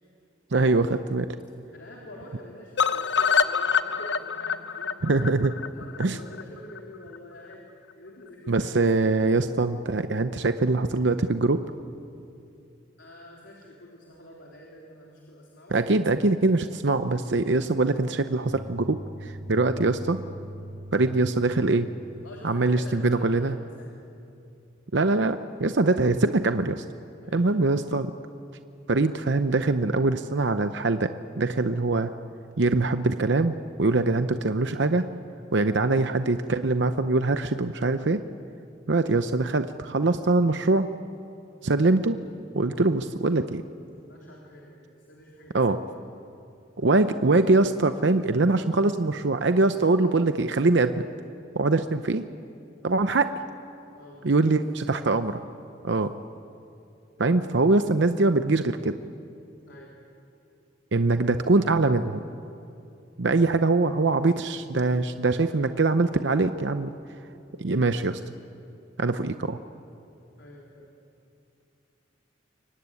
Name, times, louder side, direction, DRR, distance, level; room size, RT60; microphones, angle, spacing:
voice 1, 0.5-1.3 5.0-5.5 6.0-6.2 8.5-11.6 15.7-20.2 20.9-21.9 22.4-23.5 24.9-26.8 27.3-28.1 28.9-32.1 32.6-35.0 35.5-38.2 38.9-40.9 41.6-42.2 42.5-43.6 45.5-45.8 46.8-51.0 51.5-52.2 52.8-53.3 54.2-55.3 55.8-56.1 57.2-58.9 60.9-62.2 63.2-66.9 67.6-68.2 69.0-69.6, right 3 dB, 65° right, 9 dB, 0.8 m, -23 dB
voice 2, 1.7-5.2 5.7-8.6 13.0-15.7 22.2-24.1 27.2-27.7 44.1-45.8 54.0-54.6 57.3-57.6 59.7-59.9 70.4-70.9, left 1 dB, 80° left, -2 dB, 3.6 m, -47 dB
sound 1, 2.8-6.8 7.1-7.2 7.5-7.6 7.9-8.0, left 7 dB, 65° left, 1.0 m, -26 dB
sound 2, 18.5-23.5, equal, 15° left, 3.4 m, -42 dB
24.5 x 23.5 x 9.7 m, 2.7 s
head